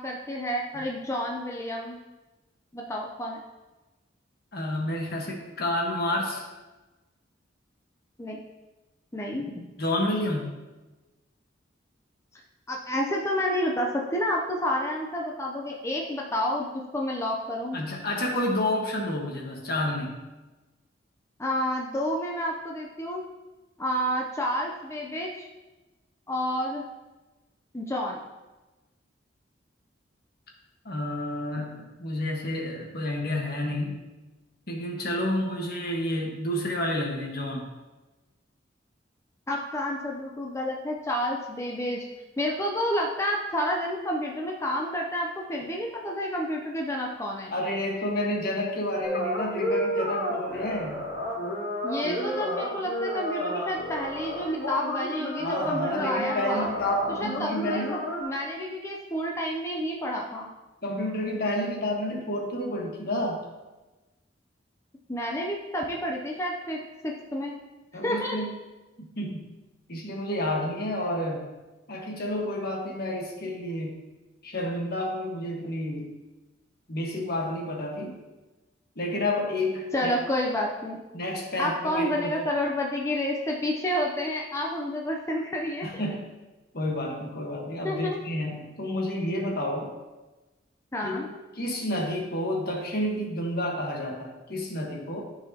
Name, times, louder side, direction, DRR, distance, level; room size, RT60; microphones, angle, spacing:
voice 1, 0.0-2.0 2.7-3.4 8.2-8.4 9.1-9.7 12.3-12.4 12.7-16.7 16.9-17.8 21.4-23.2 23.8-25.5 26.3-26.8 27.7-28.2 39.5-42.1 42.4-47.5 51.8-56.7 57.2-60.5 65.1-67.5 68.0-68.5 79.9-81.0 81.6-85.9 87.8-88.2 90.9-91.3, left 1 dB, 15° left, -1 dB, 0.6 m, -30 dB
voice 2, 4.5-6.5 9.8-10.6 17.7-20.2 30.8-34.0 34.7-37.7 47.5-51.1 55.4-57.9 60.8-63.4 67.9-68.5 69.2-69.5 69.9-71.5 71.9-73.9 74.4-76.1 76.9-78.2 78.9-80.1 81.1-82.3 85.8-86.2 86.7-89.9 91.0-91.2 91.5-95.2, left 1 dB, 60° left, 0 dB, 1.4 m, -30 dB
sound 1, 49.0-58.2, equal, 80° left, 2.7 m, -31 dB
13.0 x 4.8 x 2.9 m, 1.1 s
head